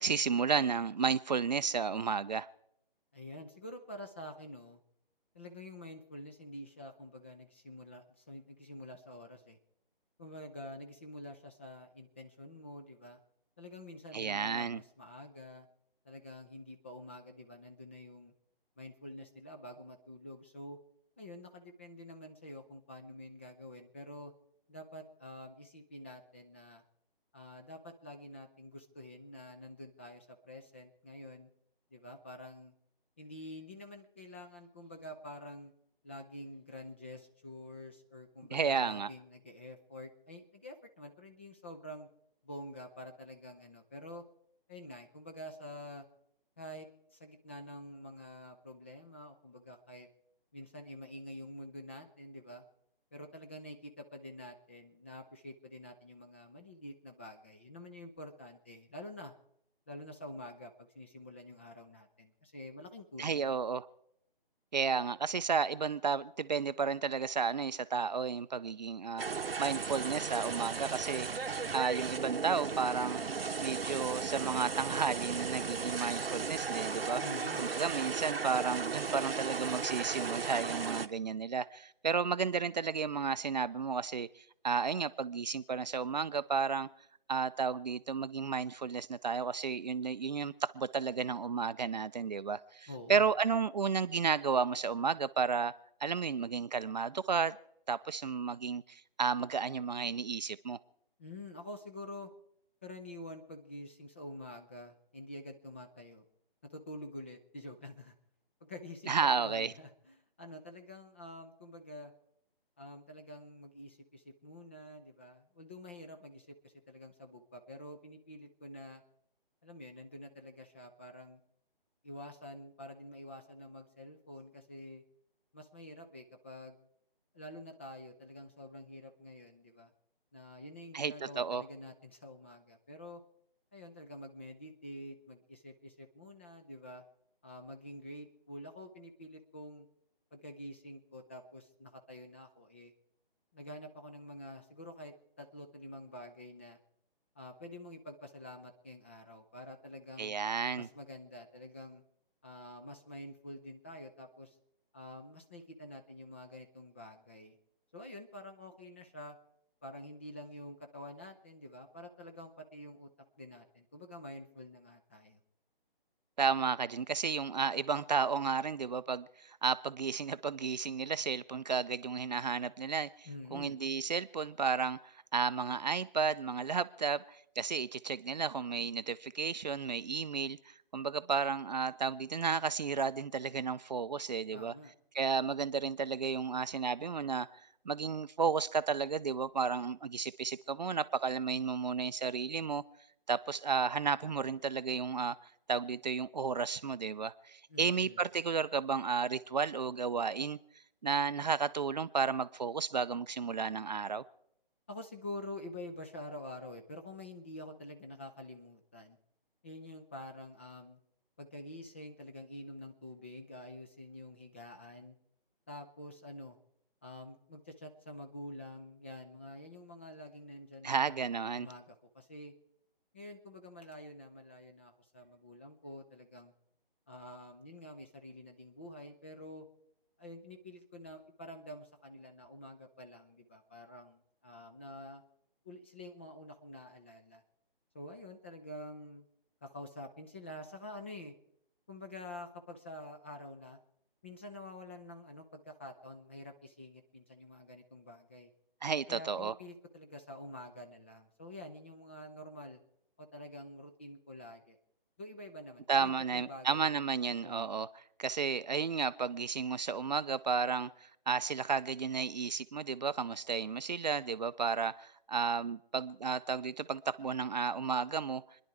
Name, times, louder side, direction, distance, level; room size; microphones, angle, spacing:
voice 1, 0.0-2.5 14.1-14.8 38.5-39.1 63.2-63.9 64.7-69.2 69.6-71.3 71.7-73.2 73.6-77.2 77.6-86.9 87.3-95.7 96.0-97.6 97.9-100.8 109.1-109.7 130.9-131.6 150.2-150.9 166.4-184.7 185.1-187.5 187.9-192.8 193.3-195.4 195.7-200.6 201.0-204.2 220.8-221.7 248.8-249.5 255.9-257.9 258.2-268.4, right 5 dB, 45° right, 0.5 m, -33 dB
voice 2, 3.1-4.8 5.3-9.6 10.2-13.2 13.6-15.7 16.0-18.3 18.8-20.8 21.2-24.3 24.7-26.8 27.3-31.5 31.9-32.7 33.2-35.7 36.0-42.1 42.4-44.3 44.7-46.1 46.6-50.1 50.5-52.6 53.1-59.3 59.9-63.6 77.2-77.7 92.9-93.3 101.2-102.3 102.8-106.2 106.7-108.1 108.7-112.1 112.8-119.0 119.6-121.4 122.0-125.0 125.5-126.9 127.3-129.9 130.3-133.2 133.7-137.0 137.4-139.9 140.3-142.9 143.5-146.8 147.4-150.3 150.7-152.0 152.4-154.6 154.9-157.6 157.9-159.4 159.8-163.1 163.4-165.4 173.2-173.8 184.5-184.9 197.7-198.2 204.9-209.2 209.6-211.0 211.4-215.2 215.7-216.6 217.0-221.2 221.5-222.5 223.1-226.5 227.1-229.7 230.2-235.2 235.6-237.4 237.9-239.2 239.6-241.3 241.9-243.8 244.2-248.5 249.1-252.8 253.2-254.8 255.2-256.9 257.4-257.5, left 1 dB, 15° left, 0.5 m, -48 dB
sound 1, 69.2-81.1, right 5 dB, 75° right, 1.0 m, -36 dB
27.0 x 11.0 x 4.8 m
figure-of-eight pair, 150°, 30 cm